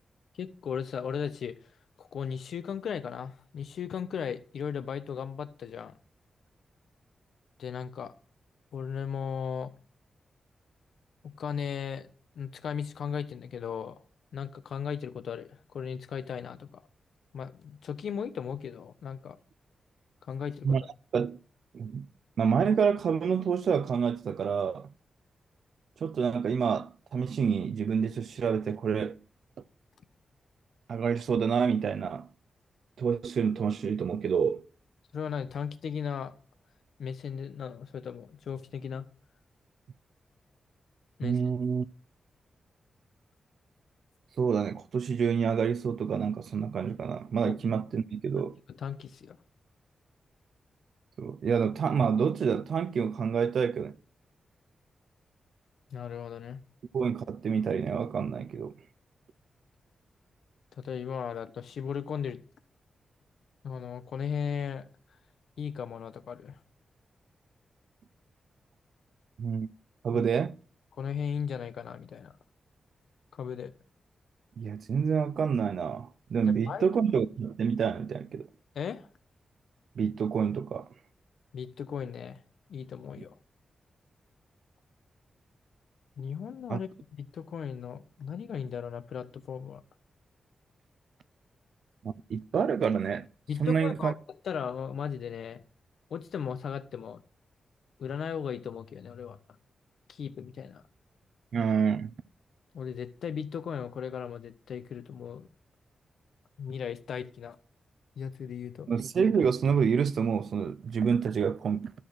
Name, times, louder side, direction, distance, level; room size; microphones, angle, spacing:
voice 1, 0.4-1.6 2.0-5.9 7.6-8.1 8.7-9.7 11.2-12.1 12.3-14.0 14.3-16.8 17.3-19.4 20.3-20.8 35.1-36.3 37.0-39.1 41.2-41.4 47.4-47.6 48.8-49.4 55.9-56.6 60.8-62.4 63.6-64.9 65.6-66.6 70.1-70.2 70.9-72.4 73.3-73.7 76.7-76.9 78.7-79.1 81.5-82.4 82.7-83.3 86.2-86.9 87.2-89.8 93.5-94.1 94.4-95.6 96.1-97.2 98.0-99.4 100.1-100.8 102.7-105.5 106.6-107.6 108.2-108.9, left 7 dB, 90° left, 1.1 m, -36 dB
voice 2, 21.7-22.1 22.4-24.9 26.0-29.2 30.9-32.3 33.0-34.7 41.2-41.9 44.4-48.6 51.2-54.0 56.9-58.8 69.4-69.7 70.0-70.6 74.6-78.5 80.0-80.9 86.7-86.8 92.0-93.3 93.6-94.1 101.5-102.1 108.9-111.9, right 6 dB, 75° right, 0.6 m, -28 dB
12.5 x 5.9 x 6.6 m
wide cardioid pair, 115°, 0 cm